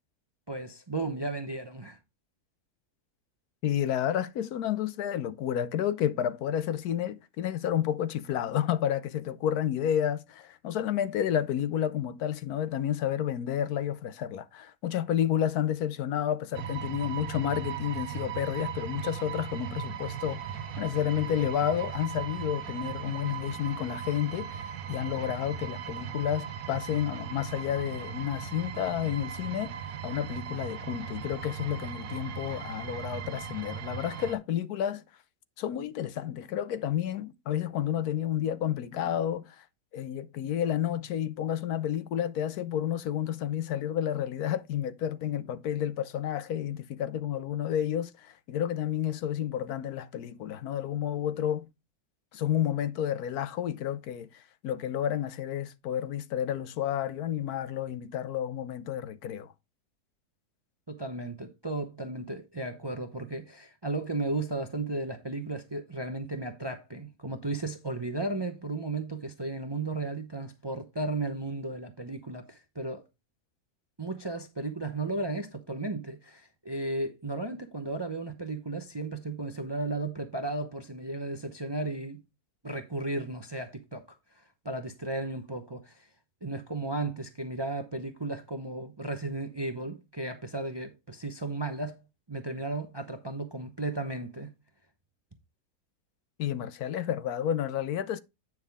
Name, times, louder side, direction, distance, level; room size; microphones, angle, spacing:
voice 1, 0.5-2.0 60.9-73.0 74.0-82.2 82.6-86.1 86.4-92.0 92.3-94.5, right 2 dB, 25° right, 0.6 m, -34 dB
voice 2, 3.6-35.0 35.6-39.7 39.9-51.7 52.3-59.5 96.4-98.2, left 10 dB, 80° left, 1.2 m, -31 dB
sound 1, 16.5-34.4, right 8 dB, 80° right, 1.3 m, -38 dB
9.4 x 5.9 x 3.4 m
omnidirectional pair, 1.6 m